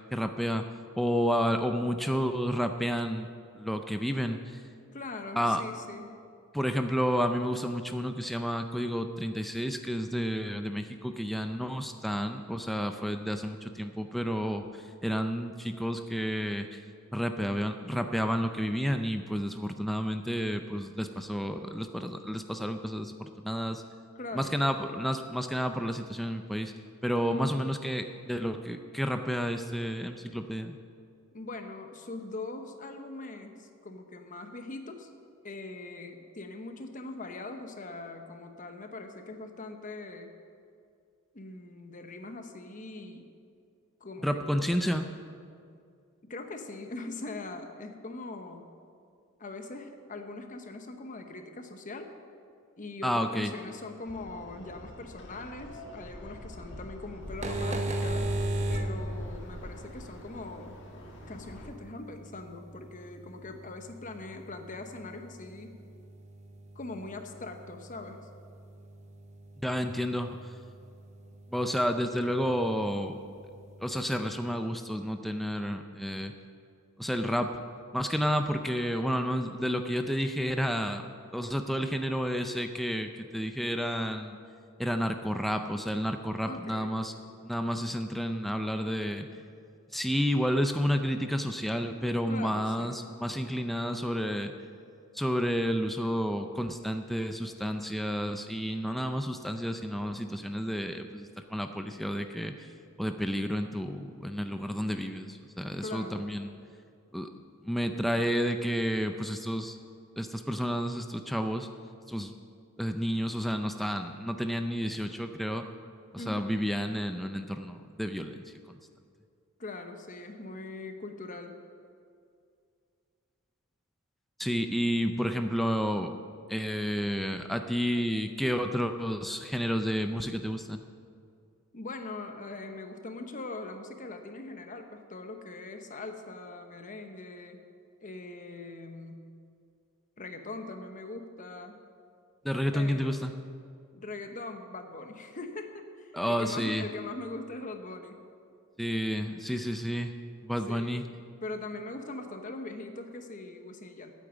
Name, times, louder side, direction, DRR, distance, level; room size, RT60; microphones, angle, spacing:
voice 1, 0.1-0.7 1.0-3.3 3.6-4.6 5.4-5.6 6.5-16.8 17.1-23.8 24.3-26.7 27.0-30.8 44.2-45.1 53.0-53.5 69.6-70.5 71.5-73.2 73.8-76.3 77.0-77.5 77.9-81.0 81.3-84.4 84.8-87.1 87.4-89.3 89.9-94.5 95.1-102.7 103.0-106.5 107.1-107.3 107.6-109.8 110.2-111.7 112.1-112.3 112.8-115.7 116.1-118.8 124.4-126.2 126.5-130.8 142.4-143.3 146.1-146.9 148.8-150.1 150.4-151.0, equal, ahead, 6 dB, 0.4 m, -31 dB
voice 2, 4.9-6.1 24.1-24.6 27.2-27.7 31.3-35.1 35.4-40.3 41.3-43.3 44.0-44.4 46.2-48.7 49.4-52.1 52.8-58.3 58.7-60.8 61.3-65.8 66.7-68.3 86.4-87.0 92.3-93.0 105.8-106.3 116.2-116.6 119.6-121.5 131.7-137.6 138.0-139.3 140.2-141.8 142.7-143.1 143.9-148.2 150.7-151.1 151.4-154.1, left 2 dB, 35° left, 6 dB, 0.9 m, -41 dB
sound 1, 54.0-61.7, left 1 dB, 55° left, 1.6 m, -44 dB
sound 2, 57.2-74.5, right 1 dB, 30° right, 0.9 m, -39 dB
8.9 x 8.3 x 8.9 m, 2.3 s
head